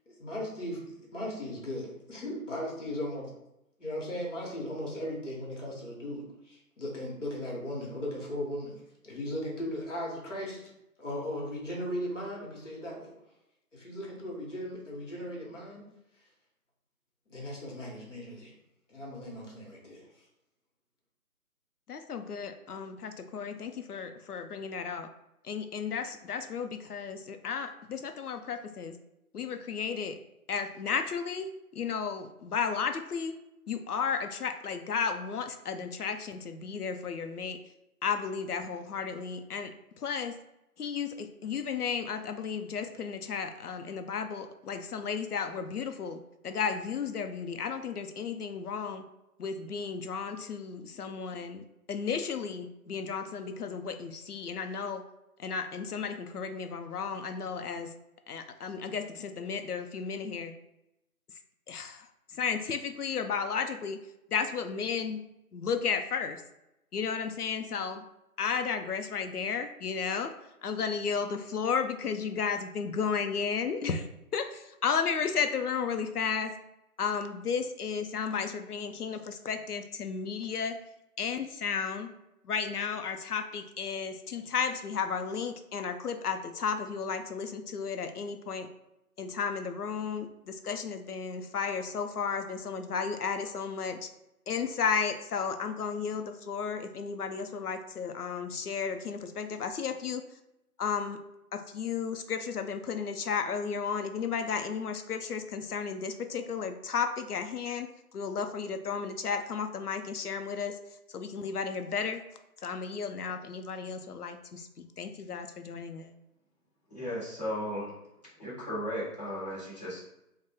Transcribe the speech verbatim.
Modesty, modesty is good. Modesty is almost, you know what I'm saying? Modesty is almost everything when it comes to a dude looking looking at a woman or looking for a woman. If he's looking through the eyes of Christ or, or a regenerated mind, let me say it that way. If he's looking through a, regener a regenerated mind, then that stuff matters majorly. And I'm gonna land my plane right there. That's so good, um, Pastor Corey. Thank you for for bringing that out. And and that's that's real, because I, there's nothing wrong with preferences. We were created as naturally, you know, biologically. You are attract like God wants an attraction to be there for your mate. I believe that wholeheartedly. And plus, he used you even named, I, I believe, just put in the chat um, in the Bible, like some ladies that were beautiful, that God used their beauty. I don't think there's anything wrong with being drawn to someone, initially being drawn to them because of what you see. And I know, and I and somebody can correct me if I'm wrong. I know as I, I guess since the men, there are a few men in here, scientifically or biologically, that's what men look at first. You know what I'm saying? So I digress right there. You know, I'm going to yield the floor because you guys have been going in. I'll let me reset the room really fast. Um, this is Soundbites. We're bringing kingdom perspective to media and sound. Right now, our topic is two types. We have our link and our clip at the top if you would like to listen to it at any point in time in the room. Discussion has been fire so far. It's been so much value added, so much insight. So I'm going to yield the floor if anybody else would like to um, share their kingdom perspective. I see a few um, a few scriptures have been put in the chat earlier on. If anybody got any more scriptures concerning this particular topic at hand, we would love for you to throw them in the chat. Come off the mic and share them with us so we can leave out of here better. So I'm going to yield now if anybody else would like to speak. Thank you guys for joining us. Yeah, so you're correct. Um, as you just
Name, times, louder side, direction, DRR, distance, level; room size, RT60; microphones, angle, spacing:
voice 1, 0.1-3.3 3.8-8.8 9.0-10.7 11.0-13.1 13.7-15.8 17.3-18.5 18.9-20.3, left 1 dB, 50° left, -2 dB, 1.2 m, -37 dB
voice 2, 21.9-25.1 25.4-29.0 29.3-30.2 30.5-33.3 33.7-37.6 38.0-40.4 40.8-49.0 49.4-55.0 55.4-57.9 58.3-60.5 61.7-64.0 64.3-65.2 65.5-66.4 66.9-68.0 68.4-70.3 70.6-76.5 77.0-80.8 81.2-82.1 82.4-88.7 89.2-94.1 94.5-100.2 100.8-101.2 101.5-110.8 111.1-112.2 112.6-116.1, left 6 dB, 75° left, 7 dB, 0.6 m, -33 dB
voice 3, 116.9-117.9 118.4-120.0, equal, 25° left, -8 dB, 1.2 m, -35 dB
3.6 x 2.2 x 3.4 m, 0.89 s
figure-of-eight pair, 155°, 46 cm